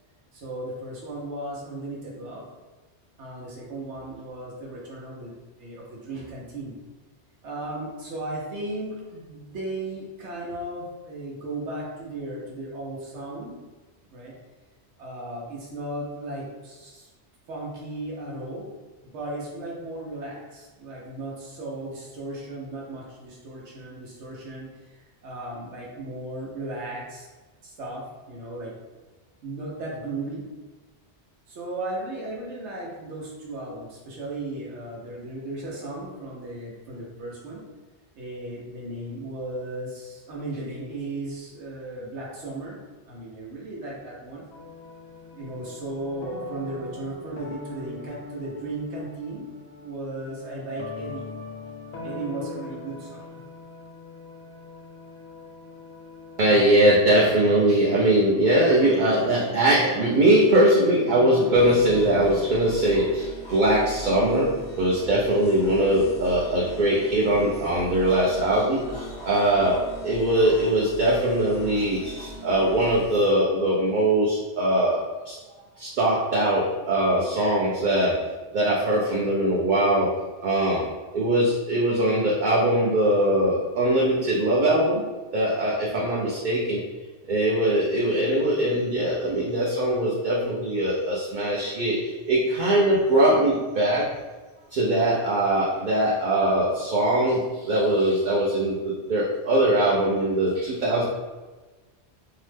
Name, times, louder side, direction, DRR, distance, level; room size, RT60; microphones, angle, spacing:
voice 1, 0.3-2.4 3.2-6.7 7.4-13.6 14.1-14.3 15.0-17.1 17.5-18.7 19.1-24.7 25.2-27.3 27.6-28.7 29.4-30.4 31.5-37.6 38.2-42.8 43.0-44.5 45.3-51.3 52.0-53.4 65.0-65.1, right 2 dB, 85° right, -4 dB, 1.0 m, -35 dB
sound 1, 44.5-62.9, left 2 dB, 75° left, 0.9 m, -41 dB
voice 2, 56.4-64.5 64.8-75.0 75.2-75.4 75.8-78.2 78.5-80.1 80.4-80.8 81.1-85.0 85.3-86.8 87.3-94.1 94.7-101.1, right 1 dB, 55° right, -5 dB, 0.6 m, -21 dB
sound 2, 61.5-73.2, right 1 dB, 55° left, 0.6 m, -40 dB
2.8 x 2.1 x 3.2 m, 1.3 s
omnidirectional pair, 1.2 m